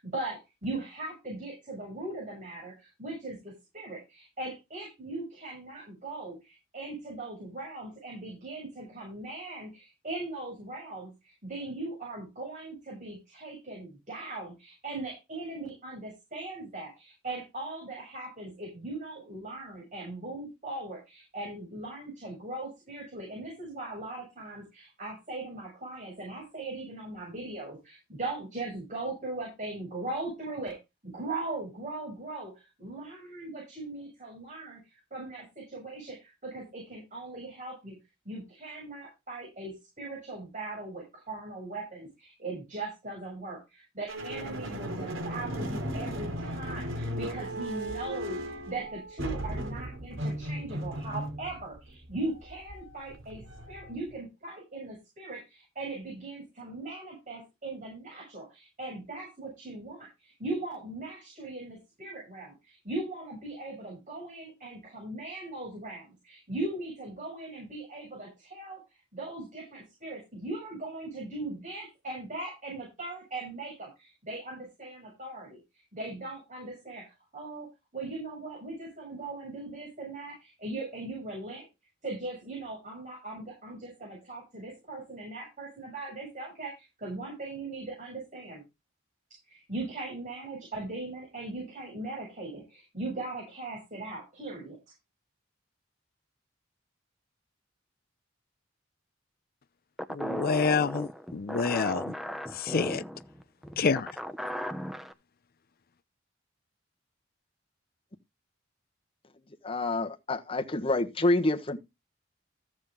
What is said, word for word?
But you have to get to the root of the matter, which is the spirit. And if you cannot go into those realms and begin to command in those realms, then you are going to be taken down. And the enemy understands that. And all that happens if you don't learn and move forward and learn to grow spiritually. And this is why a lot of times I say to my clients, and I say it even on my videos, don't just go through a thing, grow through it. Grow, grow, grow. Learn what you need to learn from that situation, because it can only help you. You cannot fight a spiritual battle with carnal weapons. It just doesn't work. The enemy will devour you every time because he knows that the two are not interchangeable. However, you can fight a spirit, you can fight in the spirit, and it begins to manifest in the natural. And that's what you want. You want mastery in the spirit realm. You want to be able to go in and command those realms. You need to go in and be able to tell those different spirits, you're going to do this and that and the third, and make them. They understand authority. They don't understand, oh, well, you know what? We're just going to go and do this and that. And you and you relent to just, you know, I'm not, I'm, I'm just going to talk to this person and that person about it. They say, okay, because one thing you need to understand, you can't manage a demon and you can't medicate it. You got to cast it out, period. Well, well said, Karen. Uh, I, I could write three different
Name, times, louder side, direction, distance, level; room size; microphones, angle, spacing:
voice 1, 0.0-30.8 31.0-38.0 38.2-53.4 53.7-68.8 69.1-81.7 82.0-88.6 89.3-94.9, right 2 dB, 40° right, 7.4 m, -39 dB
sound 1, 44.1-54.2, right 1 dB, 85° right, 3.2 m, -37 dB
sound 2, 100.0-105.1, equal, ahead, 0.9 m, -36 dB
voice 2, 100.1-102.1 102.5-103.0 103.8-104.1, left 5 dB, 50° left, 0.6 m, -28 dB
voice 3, 109.6-111.8, left 2 dB, 30° left, 1.2 m, -27 dB
14.5 x 7.5 x 3.7 m
head